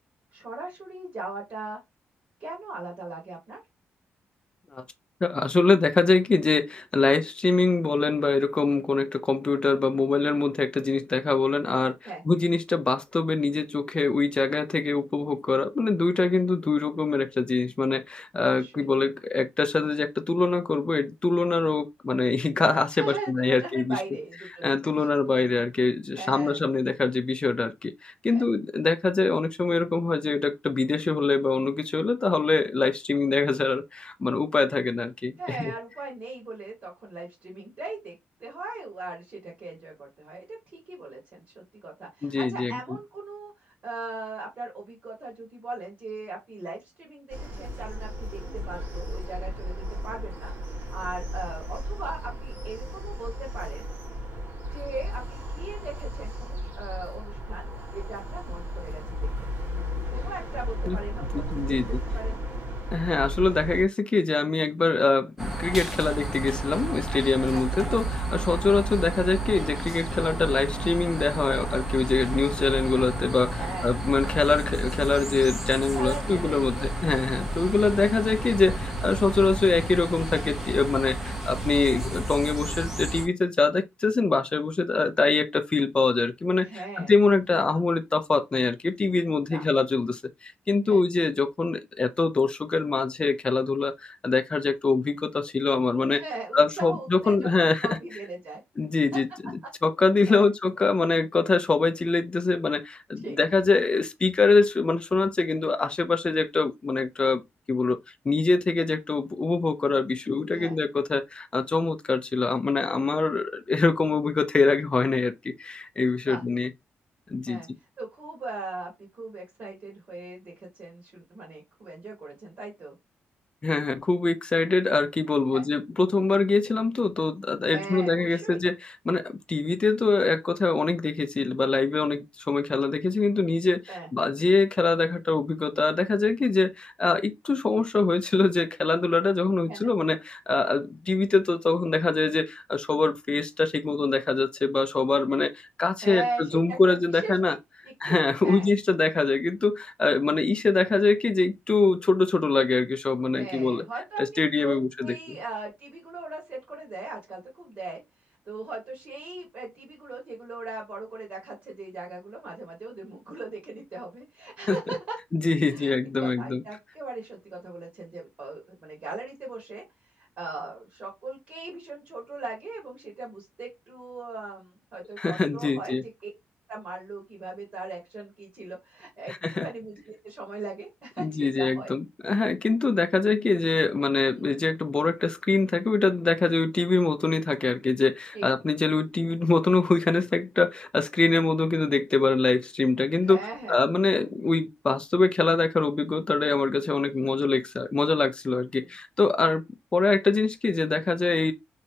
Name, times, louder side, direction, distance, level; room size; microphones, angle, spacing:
voice 1, 0.3-1.8 2.4-3.6 12.1-12.2 18.4-18.9 23.0-24.9 26.1-26.6 28.3-28.4 35.4-43.5 43.8-53.9 54.7-57.7 57.9-59.5 60.1-62.4 67.5-67.8 73.6-74.0 75.9-76.8 86.6-87.1 87.7-87.8 89.5-89.6 90.9-91.0 96.1-98.6 99.1-99.2 100.3-100.5 103.2-103.4 110.5-110.8 116.3-116.4 117.5-117.7 118.0-122.9 125.5-125.6 127.6-128.6 133.9-134.1 139.7-139.9 146.0-147.6 147.8-148.7 153.3-158.0 158.5-165.2 165.7-165.9 166.2-169.8 170.2-176.3 176.7-181.9 184.3-184.5 188.3-188.5 193.3-193.8 197.1-197.4, right 3 dB, 40° right, 1.9 m, -38 dB
voice 2, 5.2-12.0 12.2-24.0 24.6-35.7 42.2-42.7 60.9-61.0 61.3-62.0 62.9-96.2 96.5-97.9 98.8-107.4 107.7-108.0 108.3-116.7 117.3-117.6 123.6-147.6 148.0-153.8 154.2-155.4 164.7-164.8 165.3-166.6 175.2-176.0 179.3-179.7 181.2-199.6 199.9-201.5, left 4 dB, 25° left, 0.5 m, -24 dB
sound 1, 47.3-63.8, equal, 55° right, 1.9 m, -34 dB
sound 2, 65.4-83.3, right 1 dB, 10° right, 0.9 m, -31 dB
3.2 x 2.8 x 2.7 m
cardioid pair, 150°, 4 cm